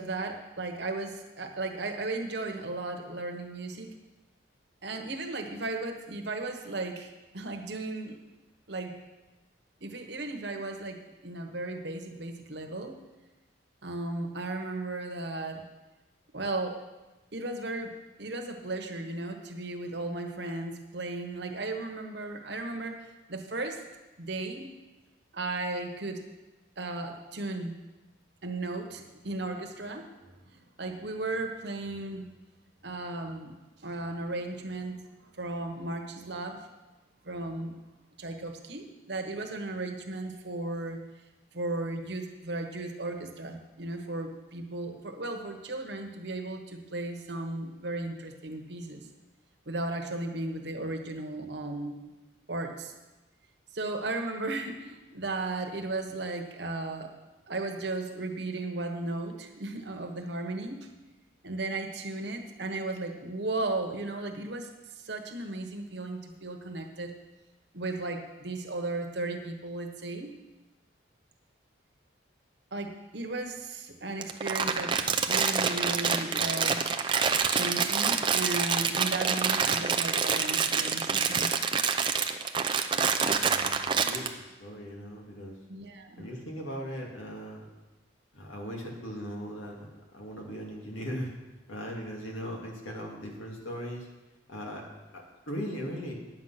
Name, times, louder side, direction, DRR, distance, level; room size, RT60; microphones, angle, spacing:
voice 1, 0.0-3.9 4.8-8.2 8.7-9.0 9.8-13.0 13.8-15.6 16.3-16.8 17.3-23.8 24.2-24.7 25.3-26.2 26.8-27.8 28.4-32.3 32.8-33.5 33.8-36.7 37.2-37.8 38.2-41.0 41.5-49.1 49.7-52.0 52.5-52.9 53.7-57.1 57.5-60.9 61.4-67.2 67.7-70.3 72.7-75.0 75.2-76.8 77.5-81.5 85.7-86.3, right 2 dB, 60° right, 4 dB, 1.2 m, -35 dB
Crumpling crinkling, 74.2-84.3, right 6 dB, 25° right, 0.5 m, -27 dB
voice 2, 83.4-84.3 84.6-85.5 86.2-87.7 88.3-91.3 91.7-94.1 94.5-94.8 95.1-96.1, equal, 85° left, -1 dB, 2.3 m, -38 dB
10.5 x 8.0 x 5.8 m, 1.1 s
head